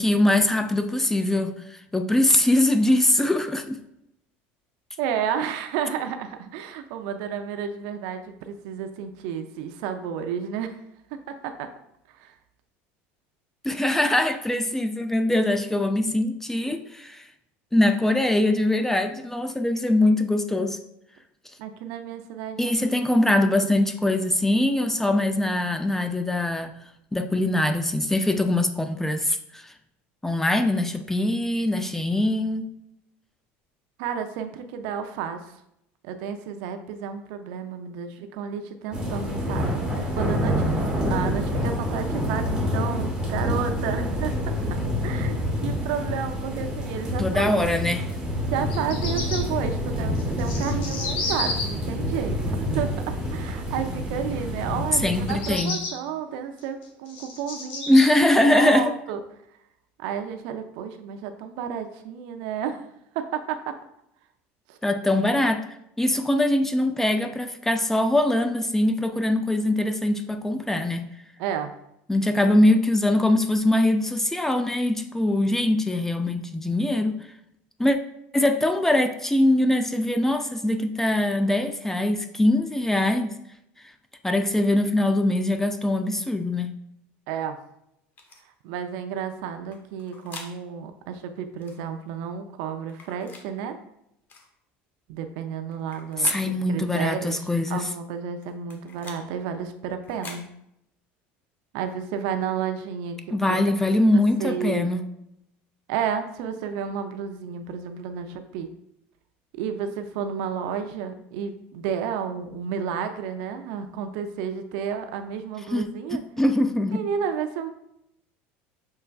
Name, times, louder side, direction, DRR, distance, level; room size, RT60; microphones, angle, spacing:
voice 1, 0.0-3.8 13.6-17.2 17.7-20.8 22.6-26.7 27.1-29.7 30.2-32.7 47.2-48.1 55.0-55.8 57.9-58.9 64.8-65.7 66.0-71.1 72.1-77.2 77.8-78.0 78.3-83.4 84.2-86.7 96.2-97.8 103.3-105.0 115.7-115.9 116.4-117.0, left 1 dB, 5° left, 7 dB, 0.3 m, -22 dB
voice 2, 5.0-10.8 11.1-11.7 12.1-12.3 21.6-23.2 34.0-35.6 36.0-39.8 40.1-40.6 41.1-44.4 44.7-45.4 45.6-47.8 48.5-57.9 58.5-59.2 60.0-62.9 63.1-63.8 64.7-64.8 71.4-71.7 87.3-87.6 88.6-93.8 95.1-97.4 97.7-100.5 101.7-103.2 103.5-103.6 104.1-104.9 105.9-108.7 109.5-116.2 116.9-117.7, right 7 dB, 75° right, 7 dB, 0.5 m, -31 dB
sound 1, 38.9-55.6, left 1 dB, 15° right, 1.1 m, -27 dB
Bird vocalization bird call bird song, 48.5-49.4 50.1-51.6 55.2-55.9 56.6-58.0, left 3 dB, 90° left, 1.3 m, -31 dB
sound 2, 88.2-88.4 89.7-90.5 91.6-91.8 92.9-93.5 94.3-94.5 95.7-96.4 97.3-97.5 98.4-99.2 100.0-100.4, left 3 dB, 35° left, 0.7 m, -42 dB
5.5 x 3.3 x 2.3 m, 0.79 s
supercardioid pair, 125°, 6 cm